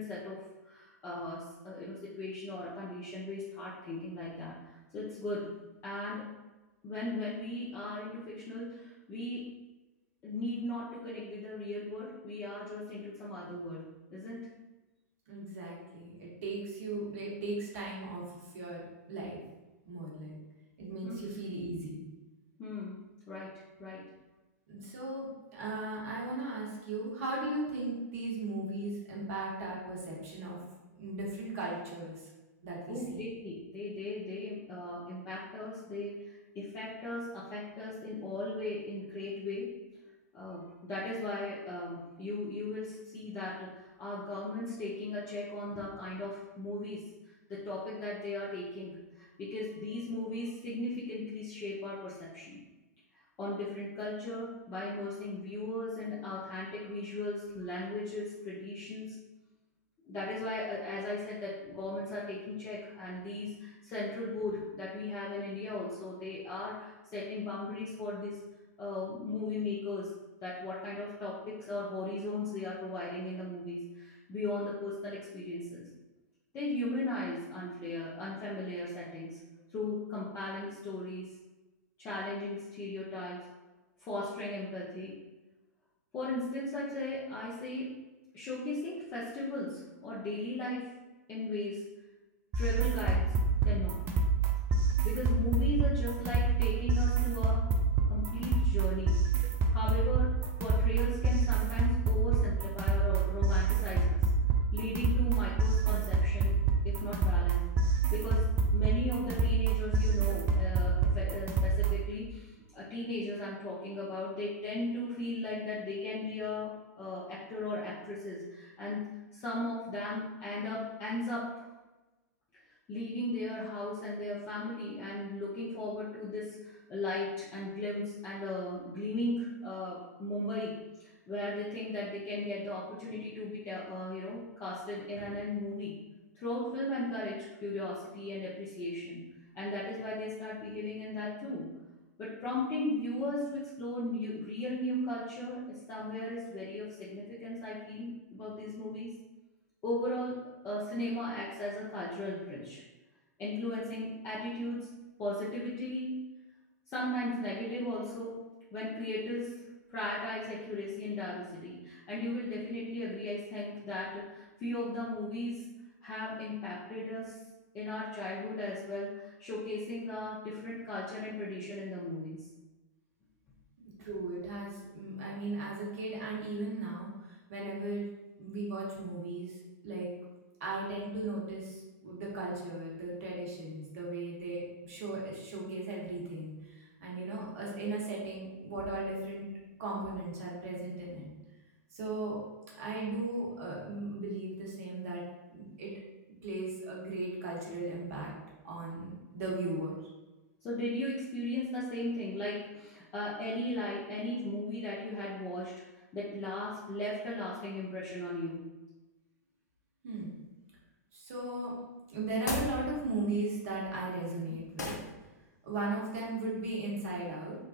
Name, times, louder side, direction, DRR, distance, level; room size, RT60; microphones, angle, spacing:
voice 1, 0.0-4.6 4.9-5.5 5.8-6.3 6.8-9.5 10.2-13.8 14.1-14.5 21.0-21.2 22.6-23.0 23.3-23.5 23.8-24.0 32.9-39.7 40.3-47.0 47.5-52.6 53.4-59.2 60.1-68.4 68.8-70.1 70.4-75.8 76.5-79.4 79.7-81.3 82.0-83.4 84.0-85.2 86.1-87.9 88.3-90.9 91.3-91.8 92.5-93.3 93.6-94.0 95.0-97.7 98.1-99.2 99.7-100.3 100.6-104.3 104.7-106.6 106.8-107.6 108.1-119.0 119.3-121.7 122.9-130.8 131.0-135.9 136.3-139.2 139.5-141.7 142.2-149.1 149.8-152.8 153.4-154.9 155.2-156.2 156.9-158.4 158.7-159.6 159.9-165.6 166.0-167.4 167.7-172.5 200.6-205.7 206.1-208.6, left 2 dB, 25° left, -7 dB, 0.6 m, -37 dB
voice 2, 15.3-18.2 18.5-19.4 19.9-20.4 20.8-22.0 24.7-30.6 30.9-32.2 32.6-33.2 173.8-177.1 177.5-178.1 178.4-179.5 179.8-180.1 180.6-186.5 187.0-189.4 189.8-191.3 191.9-192.4 192.8-195.2 195.5-195.9 196.4-198.3 198.6-199.9 210.0-210.4 211.1-211.7 212.1-214.9 215.6-217.5, right 2 dB, 55° right, -4 dB, 1.1 m, -37 dB
sound 1, 92.5-112.1, right 4 dB, 25° right, 0.4 m, -28 dB
sound 2, 212.4-212.8 214.8-215.1, left 3 dB, 80° left, 0.5 m, -35 dB
3.1 x 2.2 x 2.7 m, 1.1 s
figure-of-eight pair, 105°, 9 cm